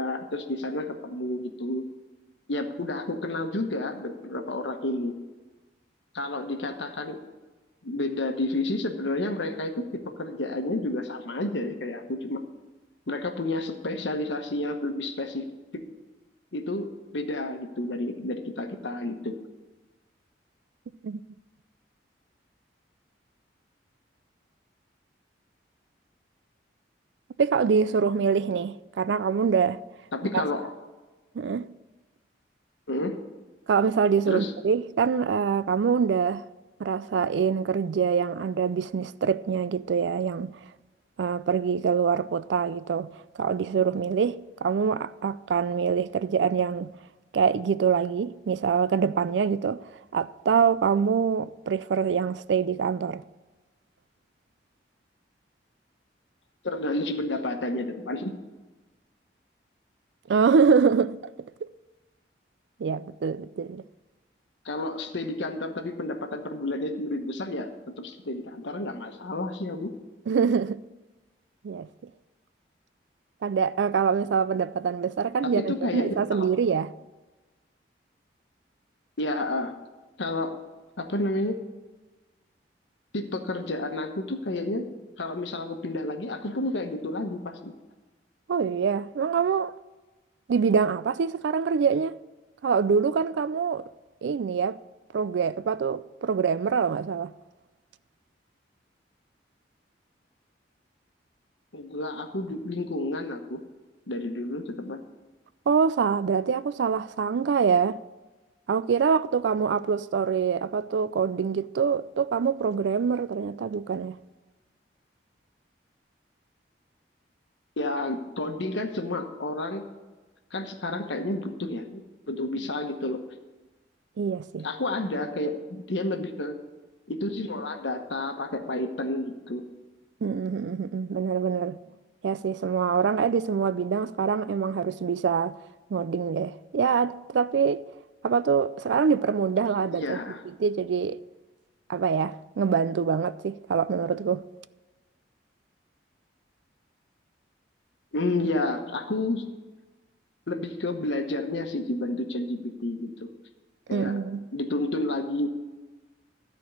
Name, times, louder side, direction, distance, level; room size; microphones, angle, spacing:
voice 1, 0.0-1.8 2.5-5.2 6.1-7.2 7.8-12.4 13.1-15.5 15.7-15.8 16.5-19.4 30.1-30.7 32.9-33.2 34.3-34.5 56.6-58.4 64.6-67.7 68.0-69.9 75.4-76.5 79.2-79.8 80.2-80.6 81.0-81.6 83.1-84.9 85.2-87.7 101.7-103.6 104.1-105.0 117.8-119.8 120.5-122.0 122.3-123.2 124.6-126.6 127.1-129.6 139.9-140.4 148.1-149.5 150.5-153.3 153.9-154.2 154.5-155.5, left 2 dB, 80° left, 1.1 m, -30 dB
voice 2, 27.4-29.8 30.3-30.4 31.3-31.7 33.7-36.4 36.8-40.5 41.2-46.9 47.3-49.8 50.1-53.2 60.3-61.2 62.8-63.8 70.3-70.8 71.6-71.9 73.4-76.9 88.5-89.8 90.5-92.2 92.6-93.9 94.2-94.8 95.1-97.3 105.7-108.0 108.7-114.2 124.2-124.7 130.2-131.8 132.2-135.6 135.9-137.8 138.2-140.2 140.6-141.2 141.9-144.4 153.9-154.5, right 6 dB, 75° right, 0.4 m, -25 dB
13.0 x 4.6 x 8.0 m
head